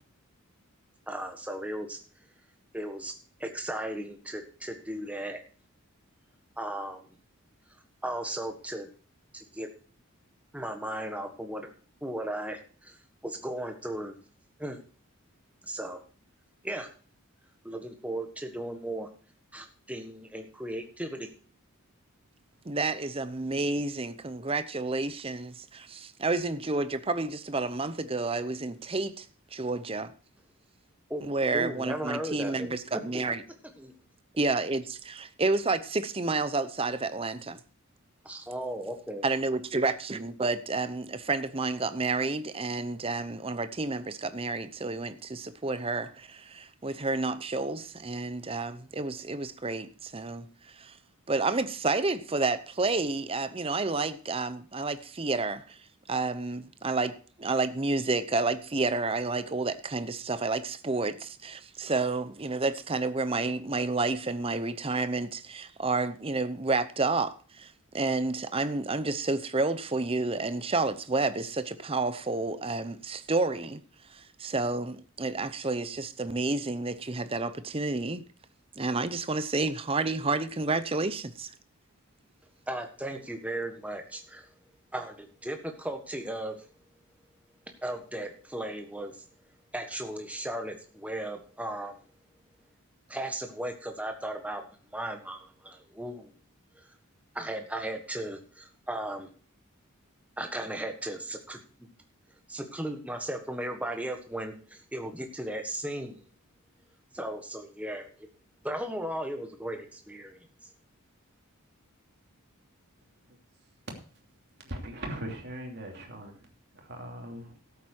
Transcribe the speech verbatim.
Uh, so it was it was exciting to, to do that. Um, also to to get my mind off of what what I was going through. Mm. So yeah, looking forward to doing more acting and creativity. That is amazing. Congratulations. I was in Georgia probably just about a month ago. I was in Tate, Georgia, where Ooh, one of my team members got married. Yeah, it's it was like sixty miles outside of Atlanta. Oh, okay. I don't know which direction, but um, a friend of mine got married, and um, one of our team members got married, so we went to support her with her nuptials, and um, it was it was great. So, but I'm excited for that play. Uh, you know, I like um, I like theater. Um, I like I like music. I like theater. I like all that kind of stuff. I like sports. So, you know, that's kind of where my my life and my retirement are, you know, wrapped up. And I'm I'm just so thrilled for you. And Charlotte's Web is such a powerful um, story. So it actually is just amazing that you had that opportunity. And I just want to say hearty, hearty congratulations. Uh, thank you very much. Uh, the difficulty of of that play was actually Charlotte's Web um, passing away, because I thought about my mom. Like, ooh, I had I had to um, I kind of had to seclude, seclude myself from everybody else when it would get to that scene. So so yeah, it, but overall it was a great experience. Thank you for sharing that, Sean. Um,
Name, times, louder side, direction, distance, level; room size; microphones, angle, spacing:
voice 1, 1.1-2.0 2.7-3.1 3.4-5.4 6.6-7.1 8.0-8.9 9.3-9.7 10.5-11.7 12.0-13.0 13.2-14.2 14.6-14.8 15.6-16.0 16.6-16.9 17.6-19.1 19.5-21.3 31.1-31.2 31.5-32.7 33.8-33.9 38.2-39.2 82.7-84.5 84.9-86.6 87.8-89.1 89.7-92.0 93.1-94.6 94.9-96.3 96.7-96.8 97.3-99.3 100.4-101.9 102.5-106.2 107.1-108.1 108.6-110.4, right 1 dB, 5° right, 1.5 m, -36 dB
voice 2, 22.6-29.3 29.5-30.1 31.2-33.4 34.4-37.6 39.2-50.5 50.8-51.0 51.3-55.8 56.1-73.8 74.1-78.2 78.8-81.5, right 3 dB, 25° right, 0.7 m, -30 dB
voice 3, 114.6-116.5 116.7-117.6, right 1 dB, 50° right, 2.9 m, -40 dB
13.0 x 8.5 x 4.6 m
head